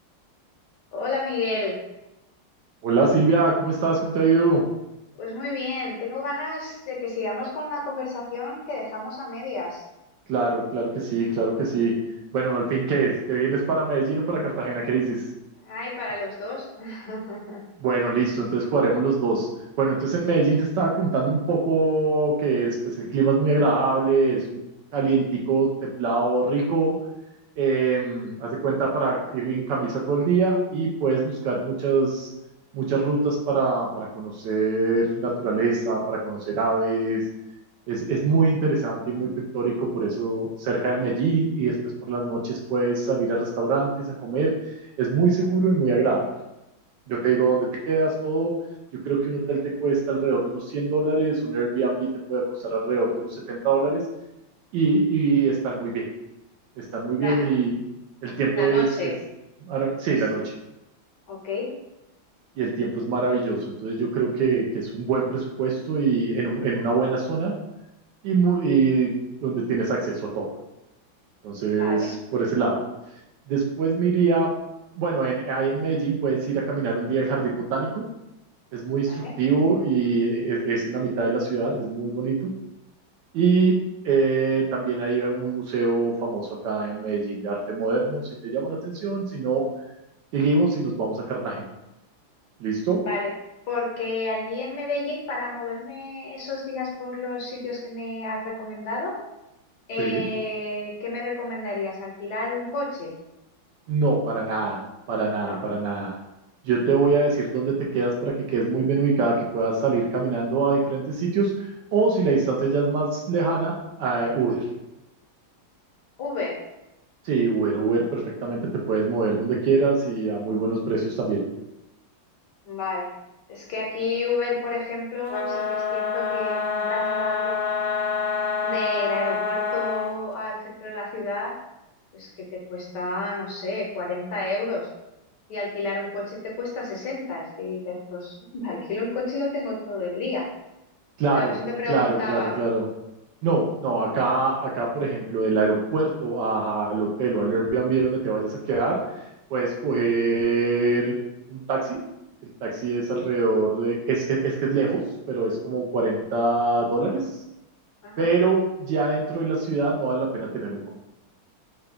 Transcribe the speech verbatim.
Hola Miguel, Hola Silvia, ¿cómo estás? ¿Cómo te ha ido? pues muy bien, tengo ganas de que sigamos con una conversación que dejamos a medias. Claro, claro que sí, claro que sí. Bueno, al fin, ¿qué es? ¿Te vienes para Medellín o para Cartagena? ¿Qué dices? Ay, para los dos. Bueno, listo, entonces cuadremos los dos. Bueno, entonces en Medellín te estaba contando un poco que es, pues, el clima es muy agradable, es calientico, templado, rico. Eh, hace cuenta para ir en camisa todo el día y puedes buscar muchas, muchas rutas para, para conocer naturaleza, para conocer aves. Es, es muy interesante y muy pictórico, por eso cerca de Medellín y después por las noches puedes salir a restaurantes a comer. Es muy seguro y muy agradable. Yo te digo, ¿dónde te quedas todo? Yo creo que un hotel te cuesta alrededor de unos cien dólares, un Airbnb te puede costar alrededor de unos setenta dólares y, y está muy bien. Está muy La, bien y el tiempo la es, es noche, ahora- sí, la noche. ¿ok? Y el tiempo es maravilloso. Entonces yo creo que, que es un buen presupuesto y en, en una buena zona y, muy, y donde tienes acceso a todo. Entonces, Vale. por ese lado. Después me iría, bueno, en, ahí en Medellín puedes ir a caminar un día al Jardín Botánico. Es muy ¿Vale? instructivo y es, es en la mitad de la ciudad, es muy bonito. Y eh, también hay un museo famoso acá en Medellín de arte moderno, si te llama la atención, si no, seguimos y nos vamos a Cartagena. ¿Listo? Vale, porque allí en Medellín, para moverme esos días por los sitios que me has recomendado, Sí. eh, ¿qué me recomendarías? ¿Alquilar un coche? No, para nada, para nada, para nada. Yo te voy a decir dónde te quedas para que quedes muy bien ubicada, que puedas salir caminando a diferentes sitios, o si la distancia ya es más lejana, a Uber. Uber. Sí, Uber, Uber perfectamente te puedes mover donde quieras y a muy buenos precios también. Vale. Es que aquí Uber, por ejemplo, sí que es cierto que un traslado del aeropuerto al centro de la ciudad, pues que te cuesta, no sé, cuarenta euros. Y alquilar un coche te cuesta sesenta. Y dices, pues me alquilo un coche y lo tengo todo el día. Por eso te Claro, claro, claro, preguntaba. claro. No, no, acá, acá, por ejemplo, del aeropuerto al hotel o al Airbnb donde te vayas a quedar, puedes coger un taxi. El taxi es alrededor de, es que es, que es lejos, pero es como cuarenta dólares. Ajá. Pero ya dentro de la ciudad no vale la pena tener un coche.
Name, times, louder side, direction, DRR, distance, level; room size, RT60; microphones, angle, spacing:
voice 1, 0.9-1.8 5.2-9.8 15.6-17.6 57.2-57.6 58.6-59.2 60.1-60.2 61.3-61.7 71.7-72.1 79.1-79.3 93.0-93.3 93.7-99.2 99.9-103.1 105.4-105.6 116.2-116.6 122.6-123.1 123.5-127.6 128.6-131.5 132.1-134.9 135.5-140.5 141.3-142.6 158.0-158.3, left 2 dB, 65° left, -2 dB, 1.2 m, -30 dB
voice 2, 2.8-4.6 10.3-11.9 12.3-15.2 17.8-19.5 19.8-24.6 24.9-26.9 27.6-32.3 32.7-37.2 37.9-41.7 42.0-44.5 45.0-46.3 47.1-48.5 49.0-54.0 54.7-56.1 56.8-57.7 58.2-59.1 59.6-60.4 62.6-67.6 68.2-69.1 69.4-70.5 71.4-72.8 73.5-74.5 75.0-78.0 78.7-82.5 83.3-83.8 84.0-89.7 90.3-91.6 92.6-93.0 100.0-100.2 103.9-104.8 105.1-106.1 106.6-111.5 111.9-114.6 117.2-121.4 141.2-141.5 141.9-142.8 143.4-149.0 149.5-151.2 151.5-152.0 152.6-155.0 155.3-157.3 158.2-160.9, right 4 dB, 70° right, -2 dB, 1.1 m, -24 dB
sound 1, 125.3-130.1, left 6 dB, 85° left, 1.4 m, -26 dB
3.8 x 2.2 x 3.4 m, 0.91 s
omnidirectional pair, 2.2 m